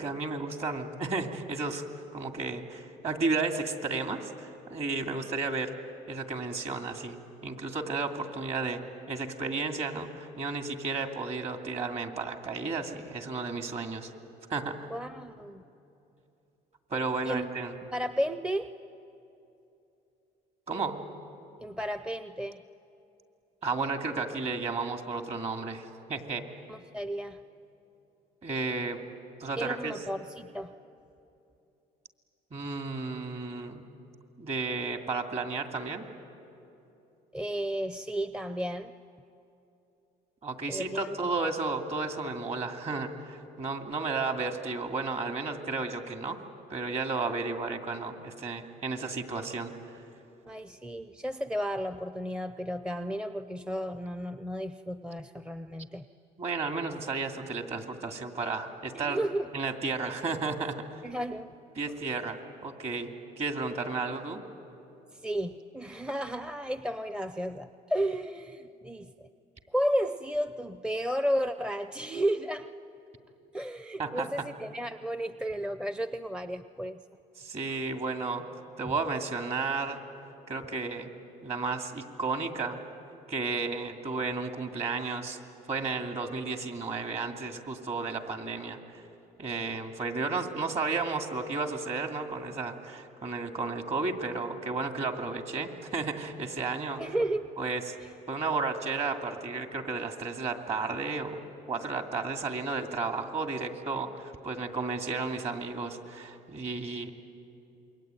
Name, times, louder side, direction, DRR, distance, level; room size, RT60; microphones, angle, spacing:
voice 1, 0.0-1.8 2.1-5.7 6.1-7.2 7.4-8.8 9.1-14.1 14.5-14.8 16.9-17.8 20.7-21.0 23.6-25.8 26.1-26.5 28.4-29.0 29.4-30.0 32.5-33.8 34.4-36.1 40.4-46.4 46.7-49.7 56.4-59.2 59.5-61.0 61.8-64.4 74.0-74.3 77.4-78.5 78.8-80.0 80.5-81.1 81.4-82.8 83.3-85.4 85.7-89.0 89.4-97.0 97.6-98.0 98.3-101.4 101.7-107.1, right 4 dB, 40° right, 4 dB, 2.6 m, -33 dB
voice 2, 14.9-15.6 17.3-17.5 17.9-18.7 21.6-22.6 26.7-27.4 29.6-30.7 37.3-38.9 40.7-41.5 50.5-56.0 58.9-59.5 60.1-60.2 61.0-61.5 65.1-69.3 69.7-72.7 73.5-77.0 97.0-97.5, equal, 5° right, 10 dB, 0.6 m, -33 dB
27.5 x 23.0 x 9.2 m, 2.8 s
cardioid pair, 110°, 17 cm